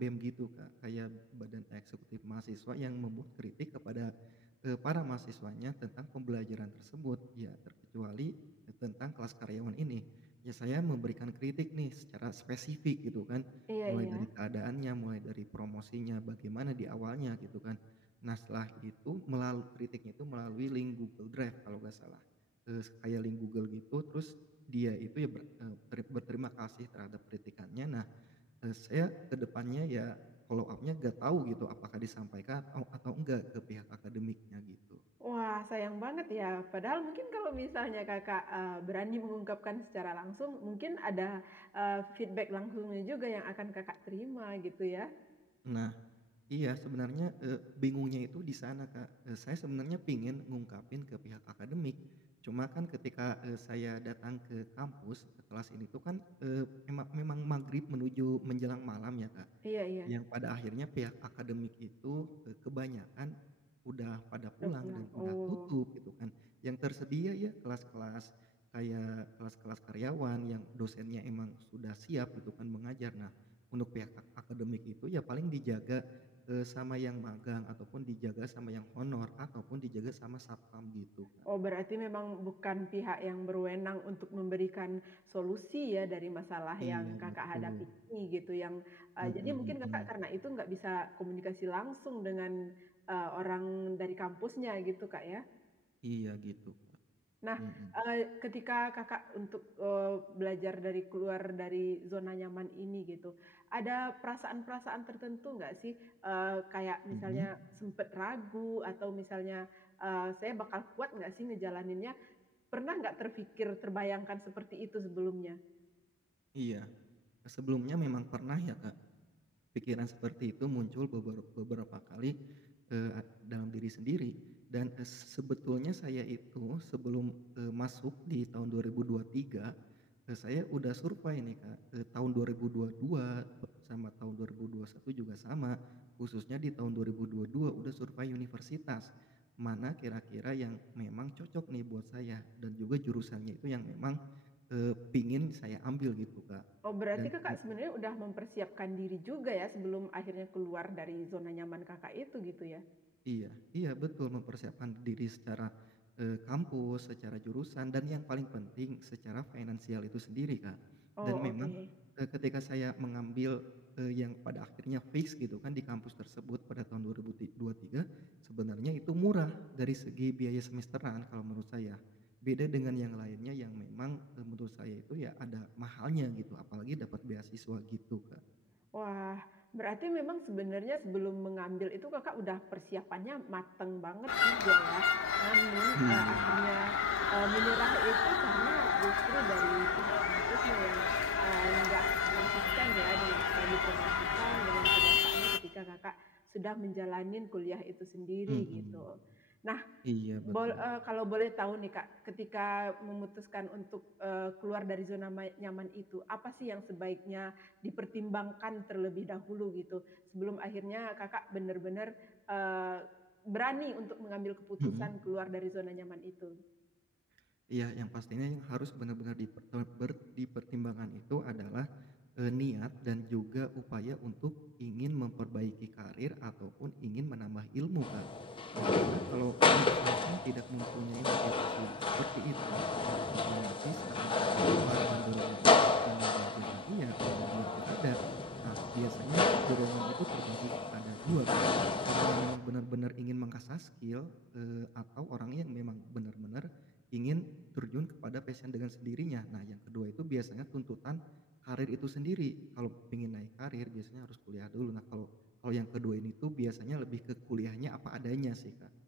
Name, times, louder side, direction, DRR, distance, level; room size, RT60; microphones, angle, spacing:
voice 1, 0.0-1.8 2.1-4.1 4.6-7.6 7.9-8.3 8.8-10.0 10.4-13.5 13.9-17.8 18.2-22.2 22.7-24.3 24.7-28.1 28.6-30.2 30.5-33.4 33.7-35.0 45.6-45.9 46.5-51.9 52.4-52.9 53.2-55.2 55.5-59.5 60.1-63.4 63.8-65.9 66.2-66.3 66.6-68.3 68.7-72.3 72.6-73.3 73.7-74.1 74.5-76.0 76.5-80.5 80.7-81.3 86.8-87.8 89.2-90.1 96.0-96.7 97.6-97.9 107.1-107.5 116.5-116.9 117.4-118.9 119.9-122.4 122.9-124.3 124.7-129.7 130.3-133.5 133.9-135.8 136.2-139.1 139.6-144.2 144.7-146.6 147.2-147.6 153.3-155.7 156.2-160.8 161.2-161.7 162.2-163.6 164.0-168.1 168.5-172.0 172.4-178.4 185.9-186.5 198.5-199.1 200.0-200.8 214.8-215.1 217.7-219.5 219.7-221.9 222.4-224.5 224.8-228.3 228.7-232.8 233.5-235.7 236.0-238.2 238.6-241.6 242.1-246.7 247.1-247.5 247.7-251.2 251.6-255.3 255.6-257.2 257.5-258.9, right 3 dB, 50° right, 9 dB, 0.8 m, -39 dB
voice 2, 13.7-14.3 35.2-45.2 59.6-60.1 64.6-65.7 81.5-87.7 88.1-92.7 93.1-95.5 97.4-112.3 112.7-115.6 146.8-152.9 161.2-161.9 178.9-179.5 179.7-196.2 196.5-199.2 199.6-199.9 200.5-213.1 213.4-216.6 228.7-229.4, right 1 dB, 10° right, 11 dB, 0.8 m, -40 dB
sound 1, 184.3-195.6, left 7 dB, 60° left, 0.8 m, -30 dB
sound 2, 228.0-242.6, left 3 dB, 25° left, 0.7 m, -32 dB
26.0 x 21.5 x 9.8 m, 1.3 s
head